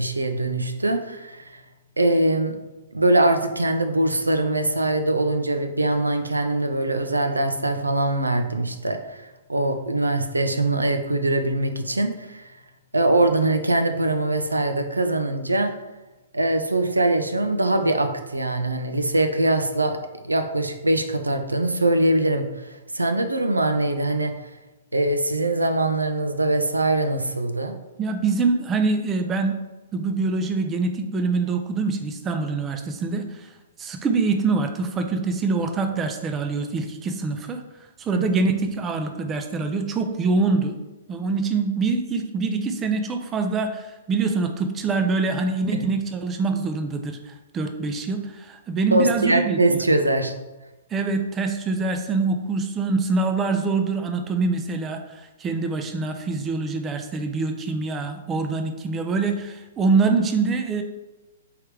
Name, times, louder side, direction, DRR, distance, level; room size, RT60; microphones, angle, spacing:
voice 1, 0.0-1.6 2.0-2.6 2.9-12.4 12.9-15.7 16.3-20.0 20.2-24.3 24.9-27.7 38.1-38.2 45.7-45.9 48.9-50.3, right 2 dB, 90° right, 7 dB, 0.4 m, -22 dB
voice 2, 28.0-29.6 29.9-33.5 33.8-37.6 38.0-40.8 41.1-49.8 50.9-60.8, right 4 dB, 20° right, 6 dB, 0.5 m, -24 dB
4.7 x 3.3 x 3.2 m, 1.1 s
figure-of-eight pair, 115°, 0 cm